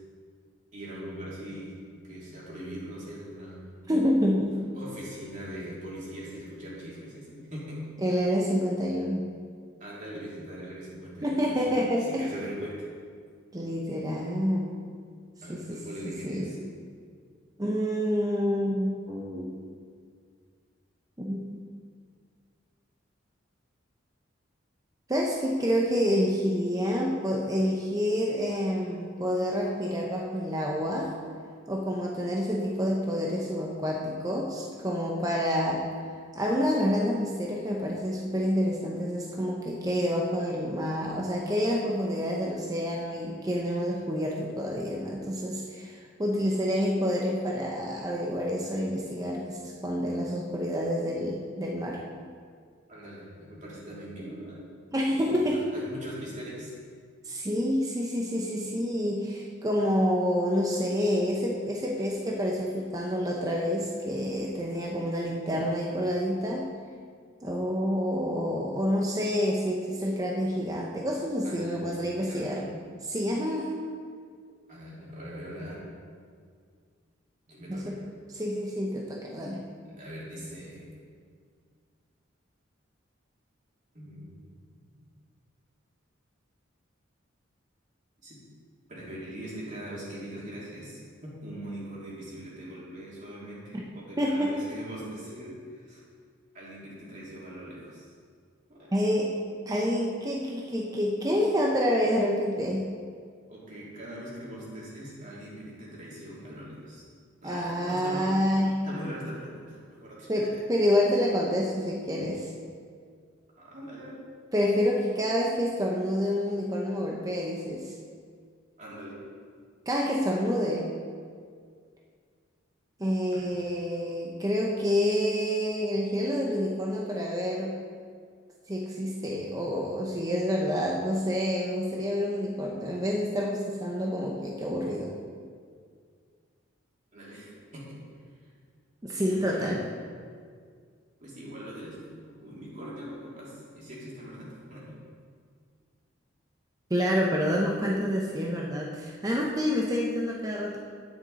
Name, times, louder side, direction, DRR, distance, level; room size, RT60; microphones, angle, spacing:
voice 1, 0.7-1.7 2.0-3.6 4.7-7.8 9.8-12.9 15.4-16.6 52.9-54.6 55.1-56.7 71.4-72.7 74.7-75.8 77.5-77.9 79.5-80.9 83.9-84.6 88.2-88.4 88.9-96.0 96.5-98.1 98.7-98.9 103.5-107.0 107.4-108.4 108.8-110.6 113.6-114.2 118.8-119.2 123.3-123.6 137.1-138.0 139.1-139.8 141.2-145.0, equal, 40° right, -6 dB, 2.9 m, -41 dB
voice 2, 3.9-4.6 8.0-9.2 11.2-12.2 13.5-14.7 15.5-15.8 16.0-16.6 17.6-19.6 21.2-21.4 25.1-31.1 31.7-35.8 36.3-52.0 54.9-55.6 57.2-66.6 67.4-72.7 73.0-73.8 77.7-78.0 78.3-79.6 94.2-94.5 98.9-99.3 99.7-102.9 107.4-108.8 110.3-112.5 114.5-117.9 119.9-120.9 123.0-127.8 128.7-135.1 139.0-139.8 146.9-150.8, equal, 20° right, -2 dB, 0.7 m, -28 dB
9.4 x 9.4 x 4.1 m, 2.1 s
head